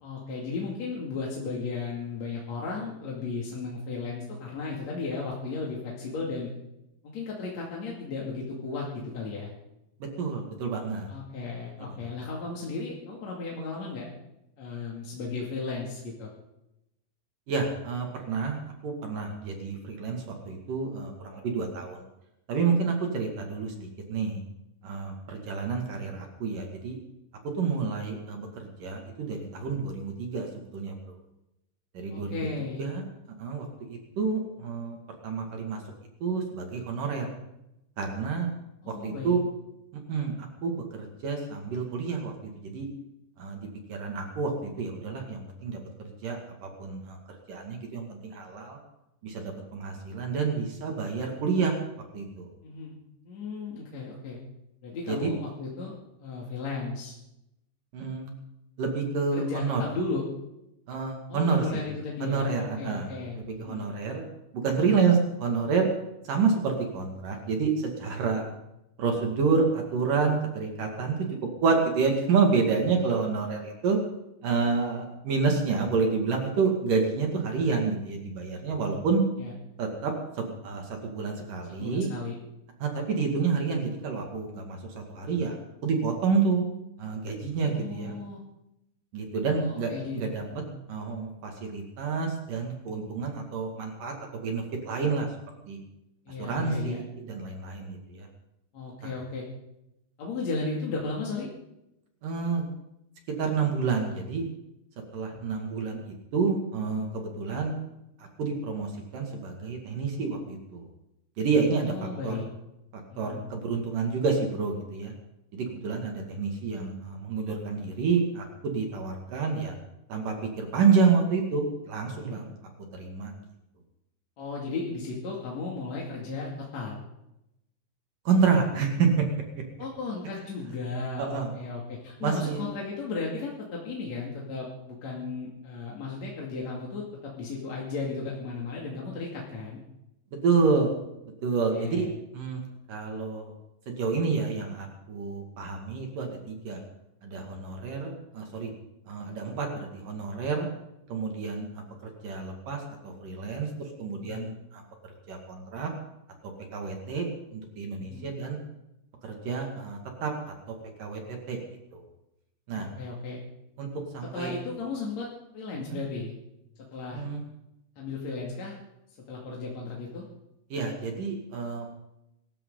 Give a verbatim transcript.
Oke, jadi mungkin buat sebagian banyak orang lebih senang freelance tuh karena itu tadi ya, waktunya lebih fleksibel dan mungkin keterikatannya tidak begitu kuat gitu kali ya? Betul betul banget, Oke betul oke. banget. Nah, kalau kamu sendiri, kamu pernah punya pengalaman nggak, mmm, sebagai freelance gitu? Iya, eee, pernah, aku pernah jadi freelance waktu itu, eee, kurang lebih dua tahun. Tapi mungkin aku cerita dulu sedikit nih, eee, perjalanan karir aku ya. Jadi aku tuh mulai, eee, bekerja itu dari tahun dua ribu tiga sebetulnya, Bro. Dari Oke. dua ribu tiga heeh, waktu itu, eee, pertama kali masuk itu sebagai honorer. Karena Oh, waktu itu baik. mhm, aku bekerja sambil kuliah waktu itu. Jadi, eee, di pikiran aku waktu itu, ya udahlah yang penting dapat kerja, apapun pun, kerjaannya gitu yang penting halal, bisa dapat penghasilan dan bisa bayar kuliah waktu itu. Mhm. Mmm, oke oke. Berarti kamu Jadi, waktu itu, eee, freelance? mmm, lebih ke Kerjaan honor, tetap dulu? eee, Oh, honor sih, honorer itu tadi ya? honorer, Oke heeh, oke. lebih ke honorer, bukan freelance, honorer sama seperti kontrak. Jadi secara prosedur, aturan, keterikatan tuh cukup kuat gitu ya. Cuma bedanya kalau honorer itu, eee, minusnya boleh dibilang itu gajinya tuh harian gitu ya, dibayarnya walaupun Ya, tetap sep eee, satu bulan satu bulan sekali, sekali. heeh, tapi dihitungnya harian. Jadi kalau aku nggak masuk satu hari ya aku dipotong tuh, eee, gajinya gitu ya, Oh. gitu. Dan Oh, nggak oke jadi nggak dapet, eee, fasilitas dan keuntungan atau manfaat atau benefit lain lah seperti iya iya asuransi iya. dan lain-lain gitu ya. Oke Nah, oke. Kamu ngejalanin itu berapa lama sorry? Eee, sekitar enam bulan. Jadi setelah enam bulan itu, eee, kebetulan aku dipromosikan sebagai teknisi waktu itu. Jadi ya ini ada Oh, faktor baik. faktor Mhm. keberuntungan juga sih, Bro, gitu ya. Jadi kebetulan ada teknisi yang, eee, mengundurkan diri, aku ditawarkan ya tanpa pikir panjang waktu itu, langsunglah aku terima gitu. Oh, jadi di situ kamu mulai kerja tetap? Kontrak. Oh, kontrak juga. Heeh, Oke oke. Nah, maksud masih kontrak itu berarti kan tetap ini kan, tetap bukan, eee, maksudnya kerja kamu tuh tetap di situ aja gitu, nggak ke mana-mana dan kamu terikat kan? betul betul. Jadi, Oke. mmm, kalau sejauh ini ya yang aku pahami itu ada tiga, ada honorer, eee, sorry, eee, ada empat berarti, honorer, kemudian, eee, pekerja lepas atau freelance, terus kemudian, eee, pekerja kontrak atau P K W T untuk di Indonesia, Mhm. dan pekerja, eee, tetap atau P K W T T gitu. Nah, Oke oke. untuk Setelah sampai itu kamu sempat freelance berarti? Setelah mmm, sambil freelance kah? Setelah kerja kontrak itu? iya jadi,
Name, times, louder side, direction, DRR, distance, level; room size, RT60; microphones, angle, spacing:
voice 1, 0.0-6.5 7.0-9.5 11.1-14.1 14.6-16.3 27.6-27.9 32.1-32.8 38.8-39.4 52.6-52.9 53.2-54.4 54.8-55.9 56.2-57.1 59.3-60.3 61.3-63.9 78.8-79.0 79.4-79.5 81.8-82.3 87.5-88.4 89.5-90.7 96.3-97.0 98.7-99.5 100.2-101.5 111.8-112.4 113.1-113.5 122.2-122.4 124.4-127.0 129.8-139.8 141.7-142.1 154.1-154.5 158.0-158.3 162.7-163.4 164.3-165.3 165.5-166.3 166.9-167.2 168.0-168.8 169.3-170.2, left 4 dB, 45° left, -3 dB, 2.9 m, -35 dB
voice 2, 10.0-11.1 17.5-22.0 22.5-24.4 24.8-27.0 27.6-31.0 31.9-32.4 32.8-33.0 33.4-35.0 35.2-35.8 36.2-37.3 38.0-38.5 38.9-39.4 40.1-40.3 40.6-42.9 43.4-47.2 47.5-48.8 49.2-49.4 49.7-51.8 52.1-52.5 55.1-55.3 57.9-58.3 58.8-59.8 60.9-61.8 62.2-64.2 64.5-65.9 66.2-68.4 69.0-71.2 71.6-74.0 74.4-79.2 79.8-82.1 82.8-85.6 85.8-86.6 87.0-88.2 89.1-90.4 90.9-95.3 95.7-95.8 96.4-98.3 99.0-99.1 102.2-102.7 103.4-104.4 105.1-107.8 108.2-110.9 111.4-112.4 113.2-115.1 115.5-119.7 120.1-122.4 122.9-123.3 128.2-129.3 131.2-131.5 132.2-132.6 140.3-140.9 141.4-142.1 142.3-142.6 142.9-143.5 143.9-146.8 147.2-148.7 149.1-150.7 151.1-154.8 155.3-155.9 156.7-157.3 157.5-158.6 159.2-160.5 161.0-161.6 161.9-162.0 162.7-162.9 163.8-163.9 164.1-164.6 165.7-166.0 167.1-167.4 170.7-171.9, right 5 dB, 50° right, 2 dB, 3.2 m, -29 dB
24.0 x 14.0 x 3.9 m, 0.86 s
omnidirectional pair, 5.7 m